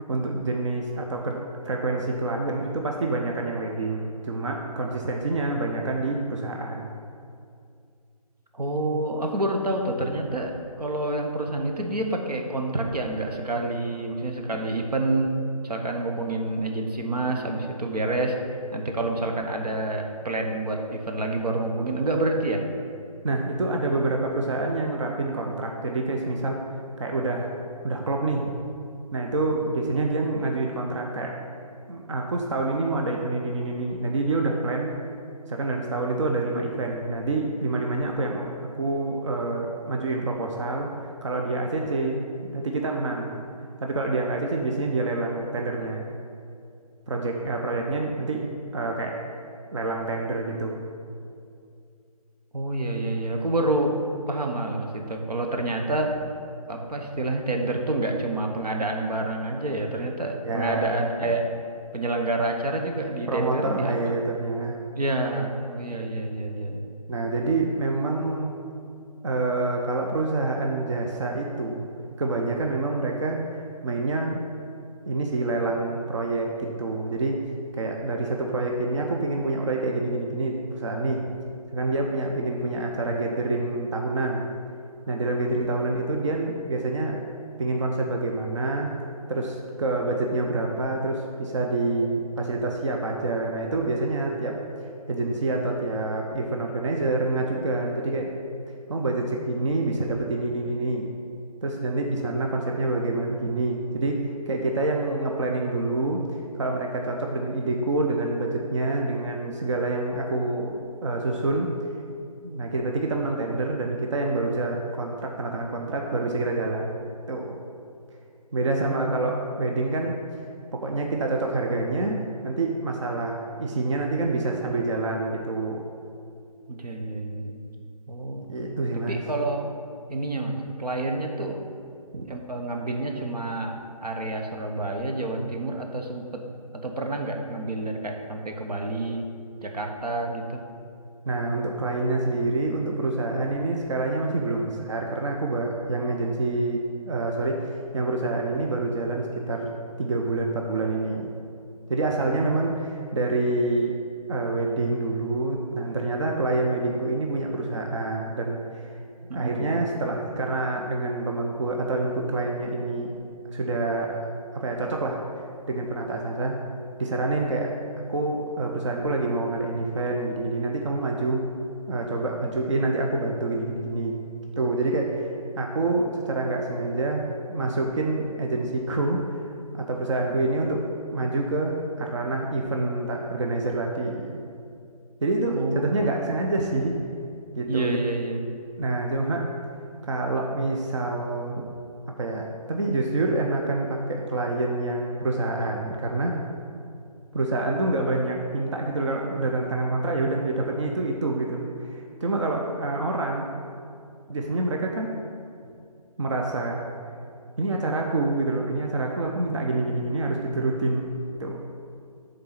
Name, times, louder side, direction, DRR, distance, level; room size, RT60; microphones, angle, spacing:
voice 1, 0.1-1.4 1.6-6.9 23.2-26.6 27.0-27.5 27.8-28.6 29.1-31.4 31.9-34.9 35.5-38.5 38.7-43.4 43.8-46.1 47.1-48.5 48.7-49.2 49.7-50.8 60.4-60.9 63.3-64.8 67.1-68.5 69.2-71.9 72.2-74.4 75.1-77.4 77.7-81.2 81.7-84.5 85.1-87.2 87.6-88.9 89.3-94.6 95.1-98.3 98.9-101.1 101.6-111.7 112.4-117.6 118.5-120.2 120.7-125.9 128.5-129.2 132.1-132.2 141.3-149.7 150.0-151.3 151.9-154.0 154.3-158.8 159.3-163.1 163.5-164.2 164.5-165.2 165.7-166.6 167.0-167.7 168.1-171.5 171.9-174.2 174.6-175.3 175.6-179.2 179.7-184.4 185.2-187.0 187.6-188.0 188.8-189.5 190.1-191.7 192.2-196.4 197.3-203.5 204.3-205.1 206.2-206.8 207.6-211.6, right 2 dB, 50° right, 1 dB, 0.6 m, -27 dB
voice 2, 8.5-15.4 15.6-18.4 18.7-22.6 52.5-54.0 54.3-56.2 56.7-61.4 61.9-63.9 65.0-66.9 118.6-119.3 126.7-127.6 128.1-128.5 129.1-129.7 130.1-131.7 132.3-136.4 136.7-139.3 139.6-140.6 152.2-152.6 159.3-159.7 185.5-185.9 187.7-188.6, right 2 dB, 80° right, 3 dB, 1.0 m, -28 dB
6.8 x 3.9 x 5.8 m, 2.4 s
figure-of-eight pair, 160°, 20 cm